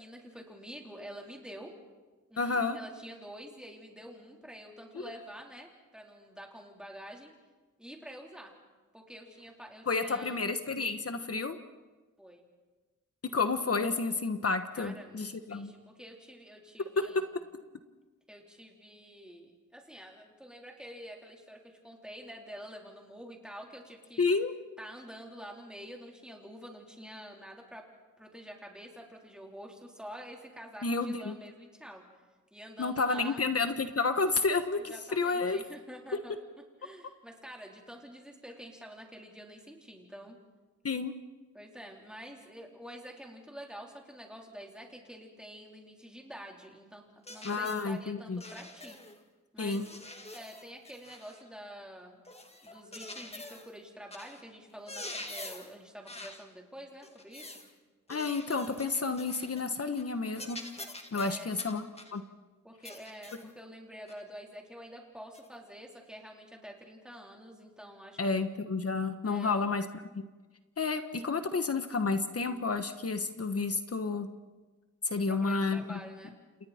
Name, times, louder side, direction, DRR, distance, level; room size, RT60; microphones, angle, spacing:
voice 1, 0.0-1.7 2.3-7.3 7.8-8.5 8.9-10.4 12.2-12.4 14.7-17.2 18.3-24.3 24.8-27.9 28.2-32.0 32.5-33.4 34.7-36.3 36.8-40.4 41.5-49.0 49.5-49.8 50.3-52.2 52.6-57.5 61.1-61.6 62.6-68.5 69.2-69.6 75.1-76.3, equal, 5° right, 0 dB, 4.1 m, -48 dB
voice 2, 2.4-2.8 4.9-5.0 9.9-11.6 13.2-15.7 17.0-17.4 24.2-24.5 30.8-31.3 32.8-35.6 40.8-41.1 47.4-48.4 49.6-49.9 58.1-60.6 61.1-61.8 62.1-62.2 68.2-70.0 70.8-74.3 75.0-76.0, left 4 dB, 50° left, 8 dB, 1.3 m, -30 dB
sound 1, 47.3-47.9 48.4-49.2 49.6-51.5 52.2-53.7 54.1-54.4 54.7-55.7 56.1-56.4 57.0-57.7 58.1-59.7 60.0-60.1 60.4-62.2 62.8-63.5 64.1-64.2 65.3-65.5, left 2 dB, 20° left, 2.1 m, -46 dB
30.0 x 28.5 x 4.4 m, 1.3 s
wide cardioid pair, 130°, 31 cm